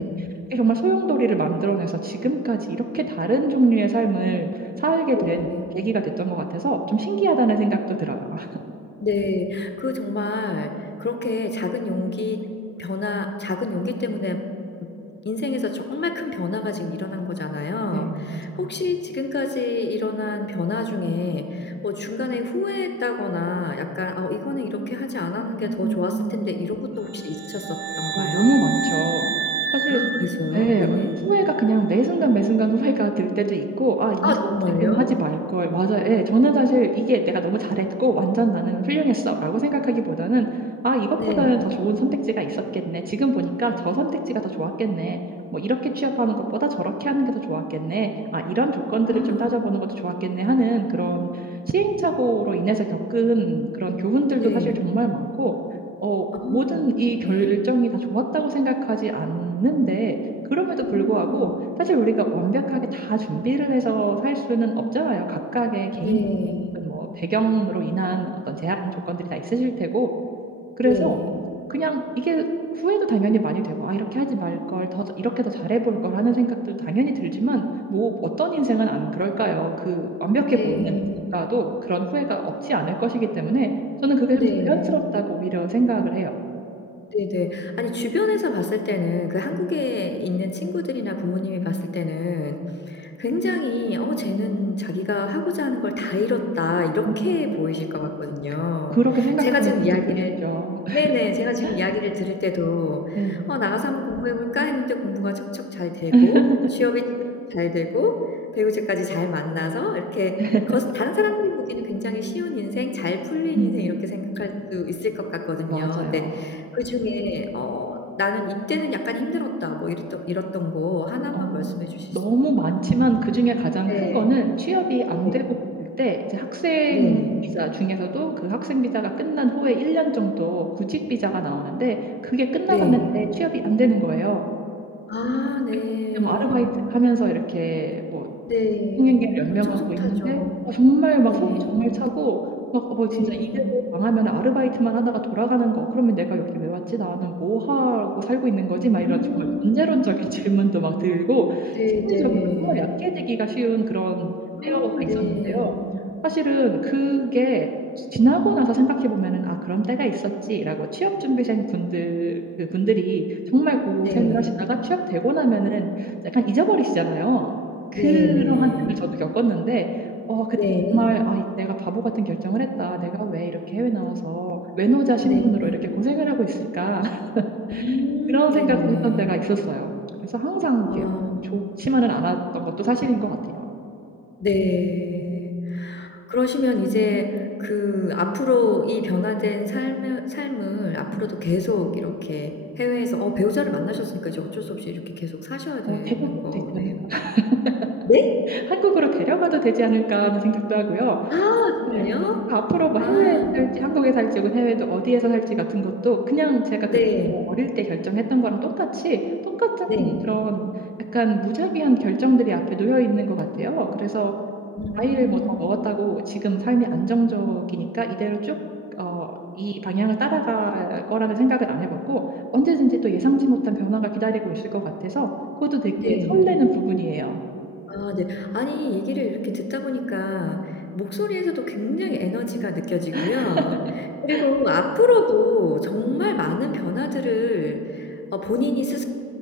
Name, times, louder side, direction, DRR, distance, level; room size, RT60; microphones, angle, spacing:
voice 1, 0.0-0.4 5.1-5.6 9.0-10.7 11.0-12.4 12.8-14.4 15.2-28.5 29.9-31.1 34.2-35.1 41.2-41.5 49.1-49.5 54.4-54.8 56.4-56.8 57.2-57.5 60.8-61.5 66.0-66.7 70.8-71.3 80.5-81.2 84.3-85.0 87.1-92.6 92.9-99.0 99.4-100.3 100.9-106.4 106.8-107.0 107.5-108.1 108.6-110.3 110.7-122.1 122.7-122.8 123.9-124.4 125.2-125.4 126.9-127.3 132.7-133.1 135.1-136.6 138.5-140.6 141.3-141.8 143.1-143.7 148.9-150.2 151.7-152.9 154.5-155.9 164.0-164.5 167.9-168.9 170.6-171.0 175.2-175.7 177.7-179.3 180.9-181.4 184.4-197.0 198.1-198.3 201.3-202.4 203.0-203.6 206.9-207.4 209.9-210.2 214.8-215.6 226.0-226.4 227.9-233.8 234.2-239.0, left 3 dB, 30° left, 7 dB, 0.7 m, -25 dB
voice 2, 0.5-4.5 4.8-5.5 5.7-8.6 17.9-18.7 25.8-26.5 28.1-29.3 29.7-30.0 30.5-34.5 34.8-40.5 40.8-45.2 45.5-51.3 51.7-55.5 56.0-60.2 60.5-61.5 61.8-66.2 66.7-68.8 69.1-70.1 70.8-71.2 71.7-72.5 72.7-83.7 84.0-86.4 97.1-97.6 98.9-101.0 101.6-101.8 103.1-103.6 106.1-106.4 110.4-110.6 113.5-114.0 115.7-116.3 121.3-121.8 122.1-125.4 126.0-127.2 127.5-132.0 132.2-134.5 136.1-138.4 139.0-142.4 142.7-151.8 152.0-154.3 154.6-155.7 156.2-157.7 158.0-167.6 167.9-170.6 170.9-177.4 177.7-177.9 178.3-181.1 181.5-183.6 185.1-185.4 191.1-191.3 195.9-197.4 198.5-201.3 201.9-202.0 202.5-206.9 207.3-209.2 209.6-210.7 211.1-214.3 214.9-218.5 219.0-219.3 219.6-222.2 222.5-225.3 225.6-227.4 233.1-233.6 234.3-234.4, right 2 dB, 25° right, 5 dB, 0.5 m, -22 dB
sound 1, 27.1-31.2, right 7 dB, 85° right, 0.7 m, -28 dB
12.0 x 4.4 x 3.5 m, 2.9 s
supercardioid pair, 50°, 37 cm